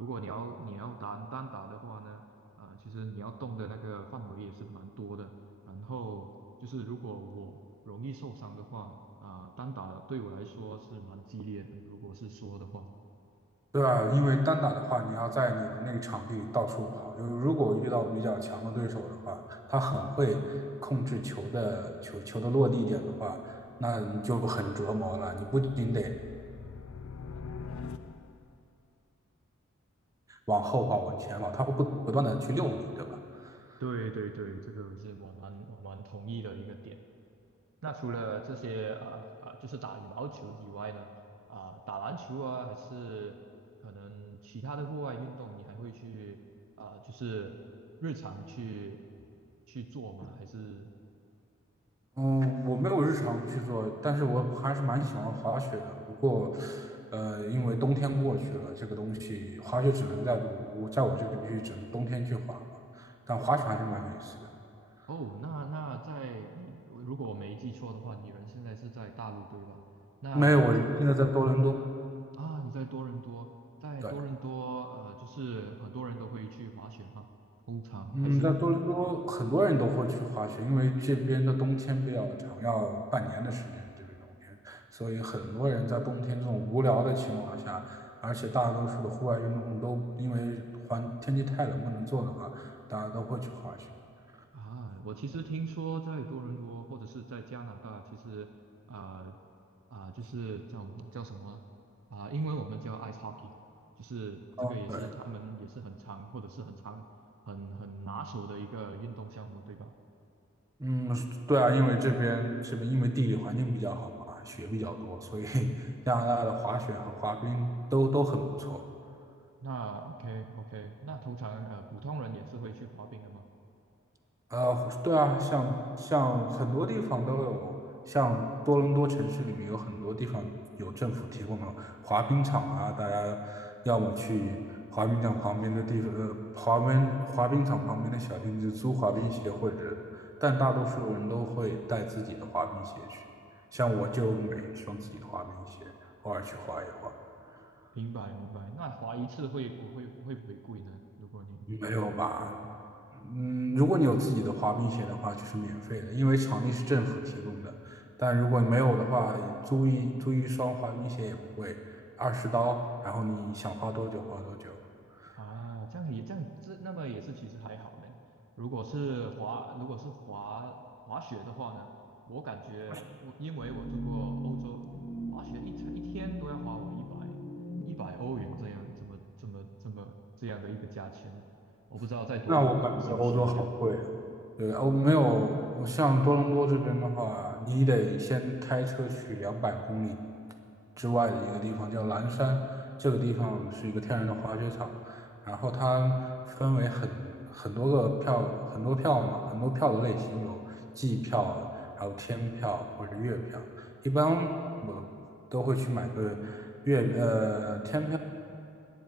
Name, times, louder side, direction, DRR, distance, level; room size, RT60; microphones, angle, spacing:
voice 1, 0.0-2.2 2.6-5.3 5.7-6.3 6.6-7.6 7.9-9.0 9.2-12.9 33.8-37.0 37.8-41.1 41.5-43.4 43.8-46.4 46.8-47.5 48.0-49.0 49.7-50.9 65.1-69.8 70.2-70.7 72.3-73.5 73.8-77.3 77.7-78.5 94.5-98.5 98.9-99.4 99.9-101.6 102.1-103.5 104.0-107.1 107.5-109.9 119.6-123.4 144.0-144.3 147.9-151.7 152.5-152.6 165.4-168.2 168.6-171.9 172.3-174.8 175.3-177.4 177.8-181.5 181.9-183.7, right 4 dB, 80° right, 8 dB, 0.5 m, -40 dB
voice 2, 13.7-26.2 30.5-33.6 52.2-64.5 70.3-71.8 74.0-74.2 78.1-84.2 84.4-93.9 104.6-105.1 110.8-118.8 124.5-127.8 128.1-130.5 130.8-143.2 143.7-145.9 146.2-147.1 147.5-147.7 151.7-152.7 153.1-164.8 165.2-165.3 172.9-173.0 182.5-184.1 184.6-190.2 191.0-205.1 205.5-208.2, right 1 dB, 15° right, 6 dB, 0.7 m, -30 dB
sound 1, 23.4-28.5, left 5 dB, 80° left, 0.5 m, -45 dB
sound 2, 173.6-178.6, equal, 15° left, 1.9 m, -39 dB
10.5 x 7.4 x 9.3 m, 2.6 s
head